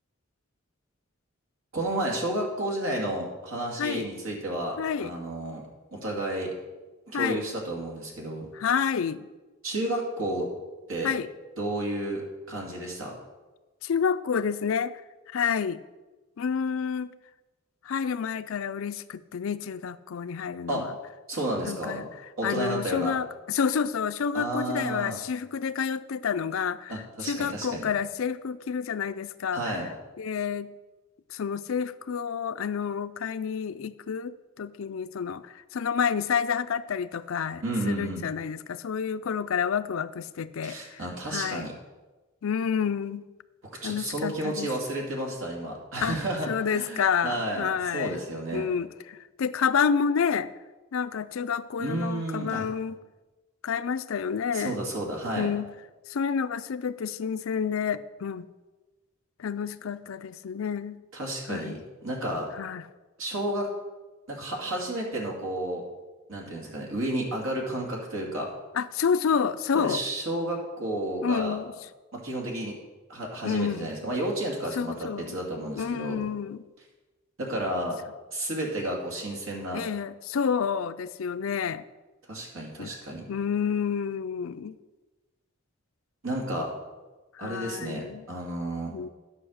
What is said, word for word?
この前、小学校時代の話にはい、ついては、あはい、の、お互い共有しはい、たと思うんですけど、はい、中学校っはい。てどういう感じでした？中学校ですね。はい。うーん、入る前から嬉しくってね、中学校に入るのは。あ、そうなんですなんか、か。大人になあの、小ったような。学、そうそうそう、小学校時代は私あ服で通ってたのが、あ、あ、中確かに学校から確かに。制服着るじゃないですか。はい。で、その制服を、あの、買いに行くときに、その、その前にサイズ測ったりとかうんうんするじゃないうん。ですか。そういう頃からワクワクしてて、あ、確はい。かに。うん、僕ちょっとその気楽しかった持ち忘です。れてました、今。あ、そうですか。はい。そうですよはい。うね。ん。で、カバンもね、なんか中学校う用のカーん、あ、バン買いましたよね。そうだそうだ、はうん。い。そういうのがすべて新鮮で、うん。楽しかったですね。確かはい。になんか、はい。小学、なんかは、初めてのこう、なんていうんですかね、上に上がる感覚というか、あ、そうそう、ね、そ小学校う。うん。が、まあ、基本的にはう初めてじゃないですか。まあ、ん。幼稚園とかとまたそうそう。別だと思うんでうすけど、ん。だかそら、すべてがこう新鮮えな、え、そうですよね。確かに確かうーに。ん。なんか、あれですね、はい。あのー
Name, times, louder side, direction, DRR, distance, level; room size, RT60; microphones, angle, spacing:
voice 1, 1.7-5.6 5.9-6.5 7.1-8.5 9.6-10.5 10.9-11.1 11.6-13.1 20.7-20.8 21.3-22.1 22.4-23.2 24.3-25.2 26.9-27.9 29.5-29.9 37.6-38.2 40.6-41.7 43.8-48.7 51.8-52.7 54.5-55.5 61.1-62.5 63.2-63.7 64.3-65.8 66.3-68.5 69.7-71.6 72.1-72.8 73.1-76.2 77.4-78.0 78.3-79.9 82.3-83.3 86.2-86.7 87.4-88.9, right 1 dB, 85° right, -1 dB, 2.4 m, -31 dB
voice 2, 4.8-5.2 7.1-7.4 8.5-9.3 11.0-11.3 13.8-15.0 15.3-15.8 16.4-17.2 17.8-20.9 21.6-22.1 22.4-29.8 30.2-30.7 31.3-41.0 41.3-41.7 42.4-43.2 43.8-44.7 46.0-46.2 46.5-48.2 48.5-50.5 50.9-53.0 53.6-54.8 55.3-55.7 56.1-58.4 59.4-61.0 61.5-61.8 62.6-62.9 68.7-70.0 71.2-71.7 73.4-73.9 74.8-75.4 75.8-76.6 79.7-81.8 82.8-82.9 83.3-84.7 87.4-88.2 88.9-89.1, left 6 dB, 85° left, 14 dB, 0.4 m, -29 dB
10.0 x 5.8 x 6.4 m, 1.2 s
head